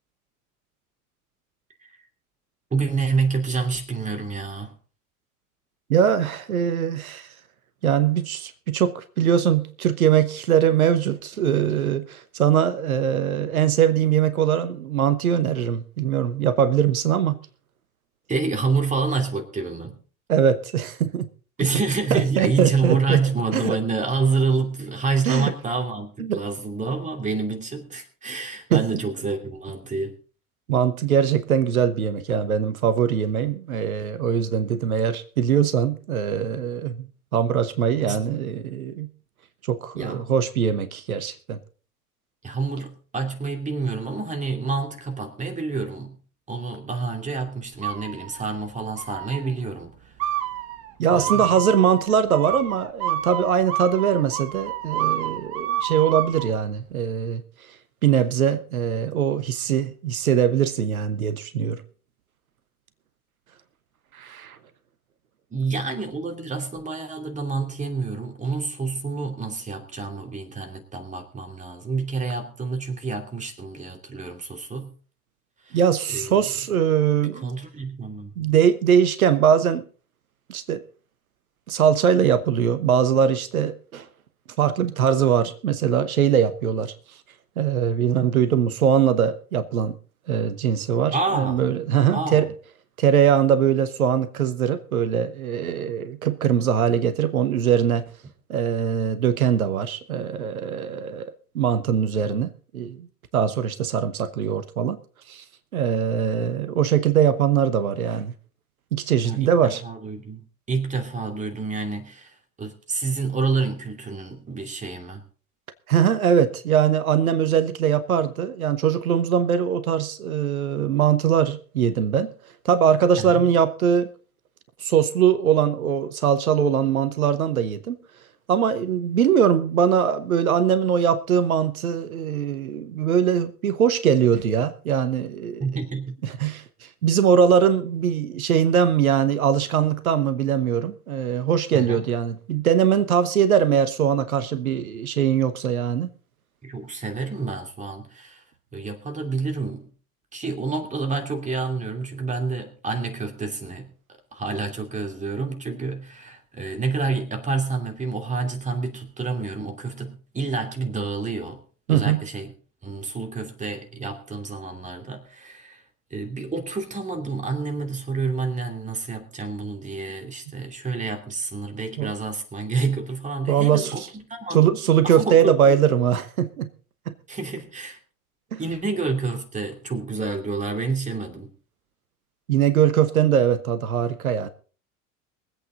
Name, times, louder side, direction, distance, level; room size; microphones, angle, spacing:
voice 1, 2.7-4.7 18.3-20.0 21.6-30.2 38.1-38.4 40.0-40.3 42.4-46.2 46.5-50.1 51.1-51.5 65.5-74.9 75.6-75.8 76.1-76.3 77.3-78.5 91.1-91.7 92.1-92.5 109.2-115.2 123.2-123.5 135.6-136.2 141.7-142.1 146.6-148.4 148.7-149.9 150.3-153.9 154.3-161.6 161.9-162.5 162.8-165.8 166.1-174.8 175.0-175.9 177.3-178.0 178.6-181.5, right 4 dB, 15° right, 2.7 m, -28 dB
voice 2, 5.9-7.3 7.8-17.4 20.3-21.3 22.1-23.2 23.5-23.8 25.3-25.5 26.2-26.4 28.7-28.8 30.7-39.1 39.7-41.6 51.0-57.4 58.0-61.8 64.1-64.6 75.7-77.5 78.4-79.9 80.5-80.8 81.7-84.1 84.6-86.9 87.6-90.0 90.3-92.5 93.0-98.0 98.5-101.3 101.5-103.1 103.3-105.0 105.3-105.4 105.7-108.3 108.9-109.8 115.9-122.3 122.6-124.1 124.8-128.0 128.5-135.6 136.2-136.6 137.0-146.1 161.9-162.2 172.0-172.1 173.5-174.1 174.5-176.7 177.1-177.2 178.5-178.6 182.5-184.5, right 8 dB, 70° right, 1.1 m, -21 dB
sound 1, 47.8-48.6 49.0-49.5 50.2-56.5, right 12 dB, 45° right, 1.1 m, -29 dB
23.0 x 8.4 x 3.9 m
figure-of-eight pair, 75°, 44 cm